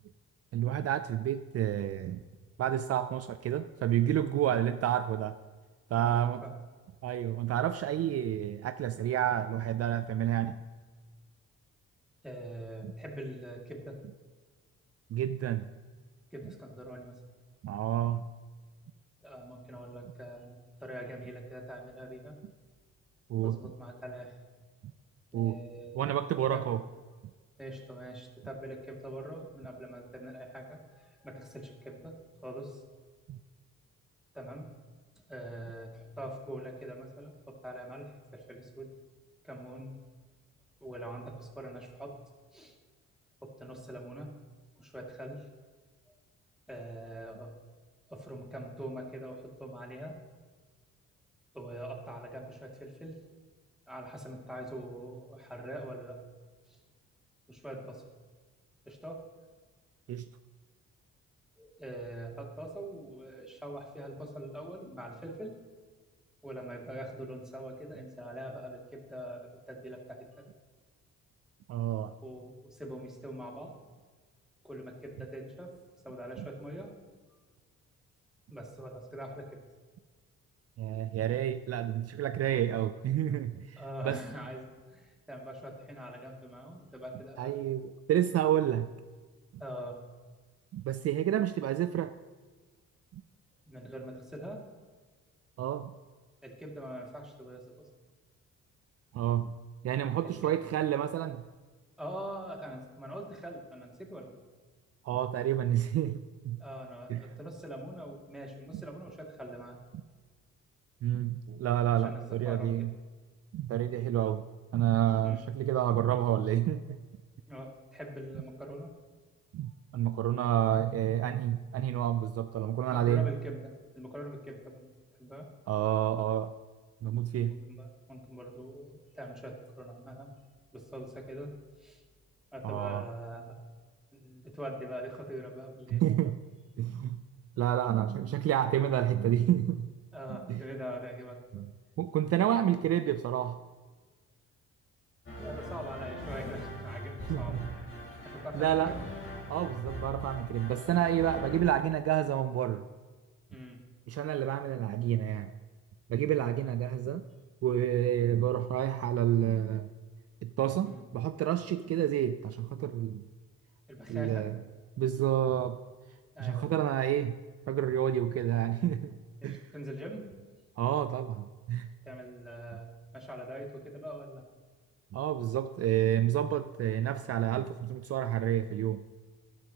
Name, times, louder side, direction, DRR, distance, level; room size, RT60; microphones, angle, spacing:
voice 1, 0.5-2.2 2.6-5.4 5.9-6.4 7.0-10.6 12.8-12.9 15.1-15.7 17.6-18.3 23.3-23.6 25.3-25.6 26.0-26.8 33.3-33.4 60.1-60.3 71.7-72.1 76.4-76.5 80.8-84.2 87.4-88.9 90.7-92.1 93.1-93.2 95.6-95.9 99.1-99.6 99.8-101.4 105.0-106.6 107.1-107.2 108.7-108.8 111.0-112.9 113.5-114.4 114.7-117.0 119.5-123.3 125.7-126.5 127.0-127.7 132.6-133.0 135.9-136.4 136.8-137.2 137.6-139.9 140.5-140.6 141.5-141.7 142.0-143.6 147.3-147.7 148.5-148.9 149.5-152.8 154.1-155.5 156.1-157.2 157.6-159.9 160.4-163.2 164.1-164.6 165.0-165.8 166.4-167.4 167.7-169.2 169.4-169.7 170.8-171.9 175.1-179.0, right 11 dB, 55° right, 11 dB, 0.4 m, -29 dB
voice 2, 5.9-6.6 12.2-14.0 16.3-17.2 19.2-22.4 23.4-24.3 25.3-26.0 26.5-26.7 27.6-32.8 34.3-34.7 35.2-38.9 39.4-40.0 40.8-42.2 42.5-42.8 43.4-44.3 44.8-45.4 46.1-46.2 46.7-47.5 48.1-50.2 51.5-53.2 53.9-56.2 56.7-56.8 57.5-58.0 58.9-59.2 61.6-65.5 66.4-70.4 72.2-73.7 74.6-75.7 76.0-76.9 78.5-79.6 83.8-87.7 89.6-90.0 93.7-94.6 96.4-97.9 100.2-100.6 102.0-104.3 106.6-109.8 111.9-112.7 115.2-115.4 117.5-118.9 122.9-124.9 125.2-125.5 127.3-130.3 130.7-131.5 131.8-132.0 132.5-133.6 134.1-136.0 140.1-141.6 142.3-142.8 145.4-148.0 148.2-149.0 153.5-153.8 156.5-156.7 160.9-161.0 163.9-164.6 166.3-166.8 169.4-170.3 172.0-174.4, right 1 dB, ahead, -1 dB, 2.3 m, -43 dB
sound 1, 145.3-151.6, left 1 dB, 45° left, 3.5 m, -42 dB
12.5 x 11.5 x 2.9 m, 1.4 s
cardioid pair, 90°, 30 cm